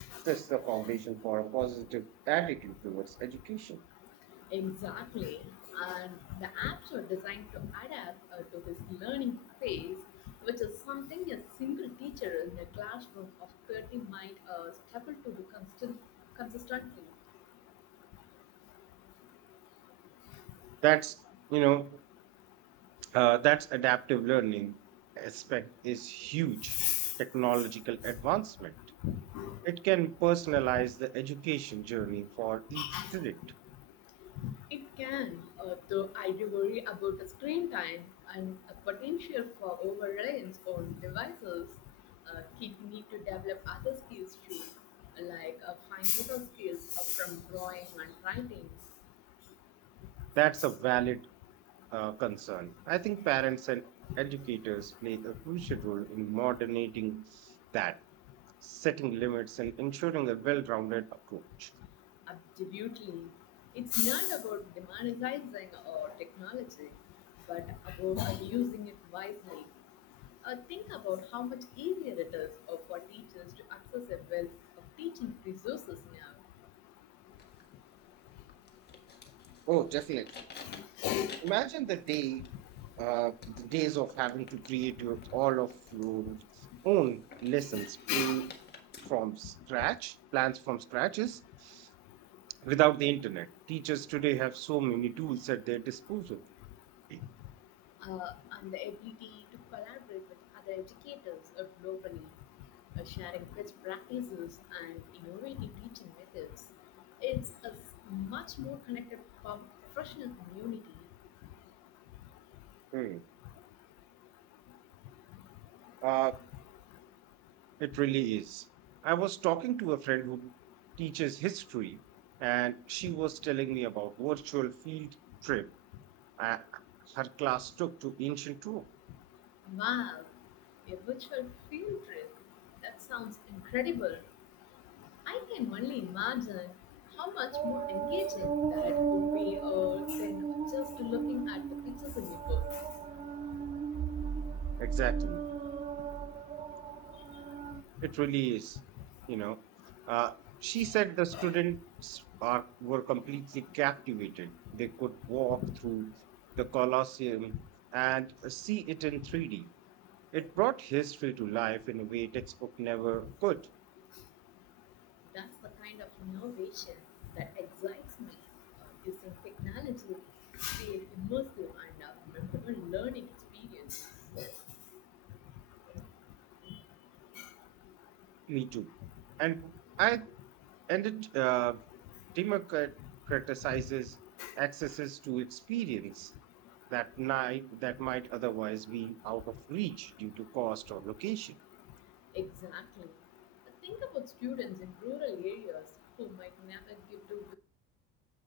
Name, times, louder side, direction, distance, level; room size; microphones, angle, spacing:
voice 1, 0.3-3.8 20.8-21.2 21.5-22.0 23.1-24.8 25.2-26.8 27.2-28.7 29.6-32.8 33.1-33.3 50.4-51.2 51.9-53.8 54.2-57.4 57.7-58.0 58.6-61.0 61.3-61.7 79.7-80.3 81.4-82.5 83.0-86.4 86.8-87.9 88.1-88.5 89.1-91.9 92.6-96.4 97.1-97.2 112.9-113.2 116.0-116.3 117.8-118.7 119.0-120.5 121.0-122.0 122.4-125.1 125.4-125.7 126.4-126.7 127.1-128.9 144.8-145.4 148.0-148.8 149.3-149.6 150.1-150.3 150.6-151.8 152.0-156.1 156.6-157.5 157.9-159.7 160.3-163.6 178.5-178.9 179.4-180.3 180.9-181.8 182.4-182.9 183.3-184.2 184.6-186.3 186.9-191.5, right 18 dB, 85° right, 0.4 m, -32 dB
voice 2, 4.5-5.4 5.7-8.7 9.0-9.3 9.6-10.0 10.4-13.3 13.7-14.7 15.1-15.4 15.8-15.9 16.4-16.8 26.8-27.1 29.0-29.6 30.8-30.9 32.8-33.1 34.4-37.1 37.4-38.5 38.9-41.7 42.3-42.7 43.3-44.2 44.5-44.7 45.2-48.4 55.7-55.8 62.3-62.4 62.7-63.3 63.9-66.1 66.4-66.9 67.5-68.9 69.1-69.6 70.4-73.0 73.9-74.5 75.0-75.3 75.6-76.0 80.7-81.3 87.7-88.5 98.0-98.3 98.6-98.9 99.7-100.2 100.7-102.2 103.0-103.4 103.8-105.7 106.4-106.5 107.2-107.7 108.1-109.0 109.4-109.6 110.0-110.8 129.7-130.2 130.9-131.4 131.7-132.3 133.1-134.2 135.3-136.7 137.2-140.4 140.7-141.6 142.2-142.6 151.3-151.5 155.6-155.7 165.3-165.4 165.8-165.9 166.2-166.8 167.4-167.7 169.6-170.0 170.6-171.7 172.4-173.2 174.4-174.5 183.7-183.8 184.4-184.5 192.4-192.8 193.8-195.8 196.2-196.3 197.3-197.4, left 13 dB, 70° left, 0.7 m, -37 dB
sound 1, 77.3-89.1, left 5 dB, 35° left, 1.5 m, -54 dB
sound 2, 137.5-147.8, right 7 dB, 25° right, 0.4 m, -35 dB
7.9 x 4.9 x 3.8 m
supercardioid pair, 100°, 29 cm